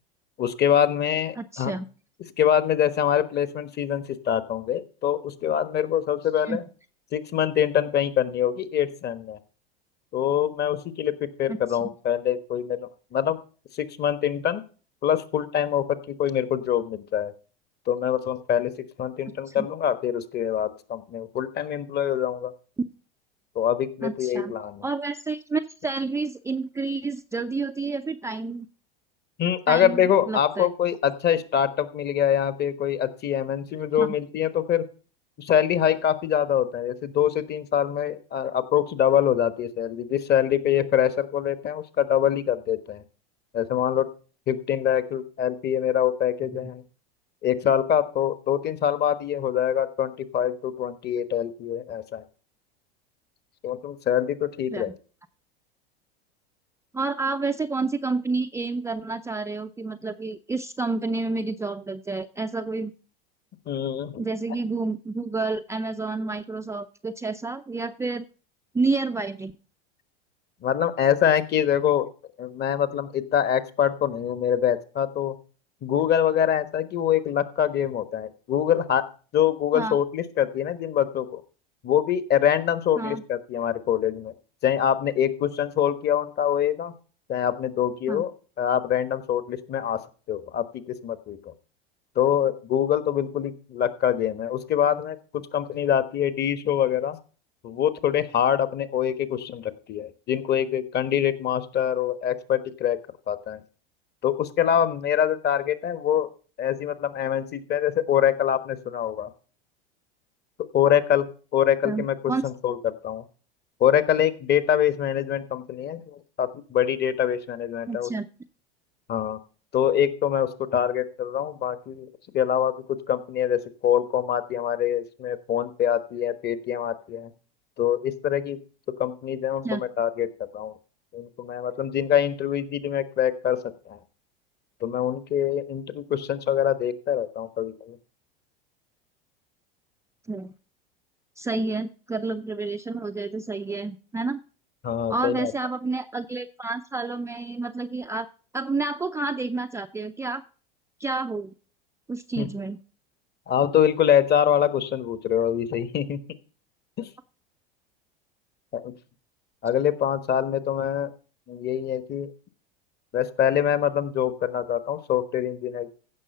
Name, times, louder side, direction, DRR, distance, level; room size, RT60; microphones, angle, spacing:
voice 1, 0.4-1.7 2.4-6.6 7.1-9.4 10.1-13.4 13.7-14.6 15.0-17.3 17.9-18.7 19.0-22.5 23.5-24.8 29.4-34.8 35.4-43.0 43.5-44.1 44.5-46.8 47.4-52.2 53.6-54.9 63.7-64.2 70.6-72.1 72.4-75.4 75.8-79.1 79.3-81.4 81.8-84.3 84.6-86.9 87.3-88.3 88.6-90.0 90.3-91.5 92.1-97.2 97.6-103.0 103.3-103.6 104.2-106.3 106.6-109.3 110.7-112.1 112.4-113.2 113.8-118.1 119.1-119.4 119.7-122.1 122.3-122.7 123.1-127.3 127.8-128.6 129.0-130.3 130.5-130.7 131.1-133.6 133.9-134.0 134.8-138.0 144.8-145.5 152.4-152.5 153.5-156.2 157.0-157.1 158.7-158.9 159.6-161.1 161.5-162.3 163.1-165.9, left 9 dB, 35° left, 12 dB, 1.3 m, -24 dB
voice 2, 1.4-1.9 6.4-6.6 11.5-11.6 19.5-19.7 24.0-24.5 24.8-28.7 29.7-30.7 34.0-34.1 54.7-54.9 56.9-62.9 64.2-68.3 68.7-69.5 79.7-80.0 83.0-83.2 88.1-88.2 111.8-112.4 117.9-118.3 129.6-129.8 140.3-140.5 141.4-144.4 145.1-148.3 148.5-150.4 151.0-151.5 152.1-152.8, right 3 dB, 10° right, 7 dB, 0.6 m, -29 dB
15.5 x 6.3 x 5.5 m, 0.39 s
hypercardioid pair, 90°, 30 cm